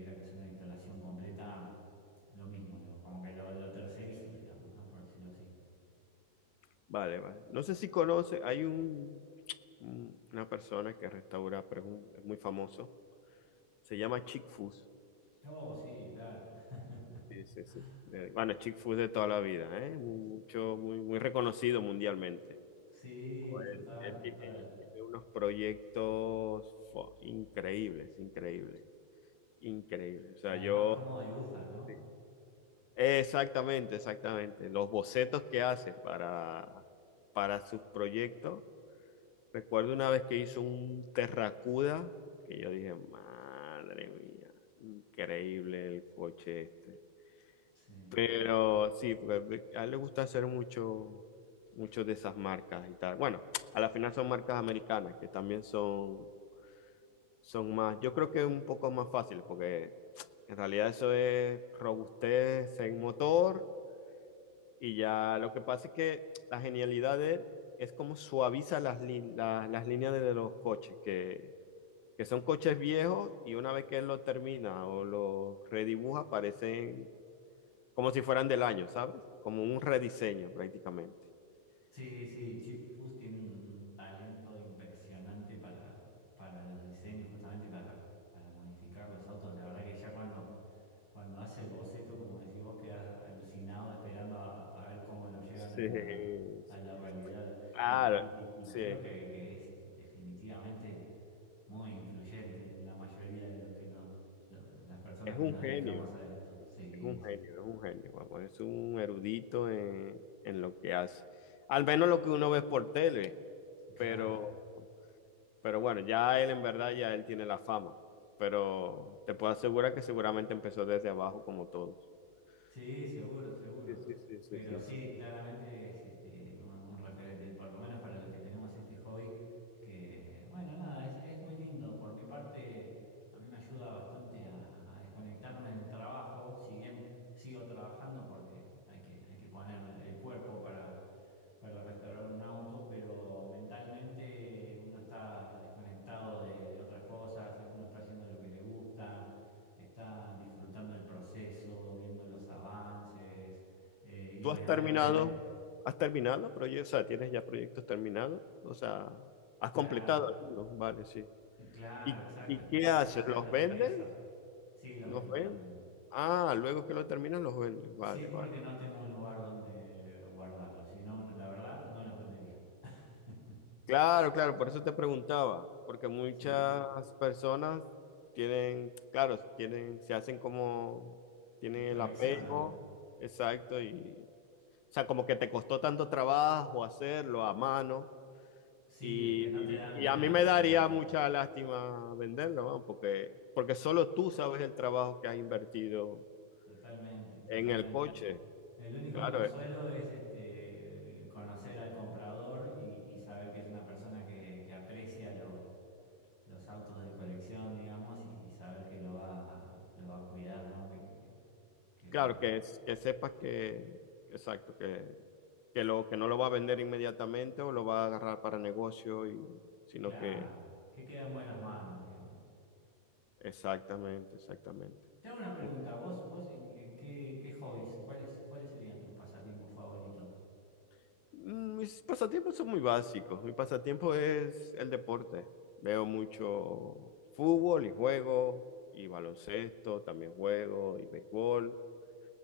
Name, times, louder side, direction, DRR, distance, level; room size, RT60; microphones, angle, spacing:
voice 1, 0.0-1.7 2.3-5.5 15.4-17.2 17.7-18.3 19.9-20.2 22.9-24.7 30.5-32.0 36.5-36.8 47.8-48.2 81.9-86.1 86.4-88.0 88.3-90.5 91.1-96.2 96.7-101.0 101.7-104.2 104.5-107.4 114.0-114.4 122.7-124.2 124.5-129.4 129.8-132.9 133.3-141.0 141.2-149.3 149.8-153.6 154.0-155.3 159.8-160.2 161.6-164.1 164.8-165.8 168.0-173.6 176.4-176.6 181.7-182.7 188.9-190.9 196.7-198.0 198.8-205.8 206.5-211.4 212.0-212.3 220.0-220.6 220.9-222.4 225.2-230.3, equal, 35° left, -4 dB, 8.7 m, -46 dB
voice 2, 6.9-9.6 9.8-12.9 13.9-14.8 17.3-22.4 23.5-23.8 24.0-24.1 24.4-24.7 24.9-26.6 26.9-28.8 29.6-31.0 31.9-32.0 33.0-36.7 37.4-38.6 39.5-42.1 42.5-44.5 44.8-47.0 48.1-51.2 51.8-56.3 57.5-59.9 60.2-63.6 64.8-66.2 66.5-67.5 67.8-71.5 72.2-77.1 78.0-81.1 95.8-96.6 97.8-98.3 98.7-99.0 105.3-106.1 107.0-110.2 110.5-111.2 111.7-113.3 114.0-114.9 115.6-117.9 118.4-121.9 123.9-124.0 124.3-124.4 124.7-124.8 154.4-155.4 155.9-159.3 159.6-161.3 162.1-162.2 162.5-164.0 165.1-165.6 166.1-168.4 173.9-177.8 178.4-181.2 181.6-182.7 183.2-184.3 184.9-188.1 189.0-193.3 193.6-196.2 197.5-198.4 199.2-199.5 212.1-214.0 214.3-215.2 215.8-219.6 219.9-220.4 223.4-225.0 231.3-235.5 235.8-237.1 237.4-238.7 238.9-241.8, left 11 dB, 90° left, 14 dB, 2.1 m, -34 dB
28.0 x 19.5 x 7.0 m, 2.6 s
omnidirectional pair, 3.3 m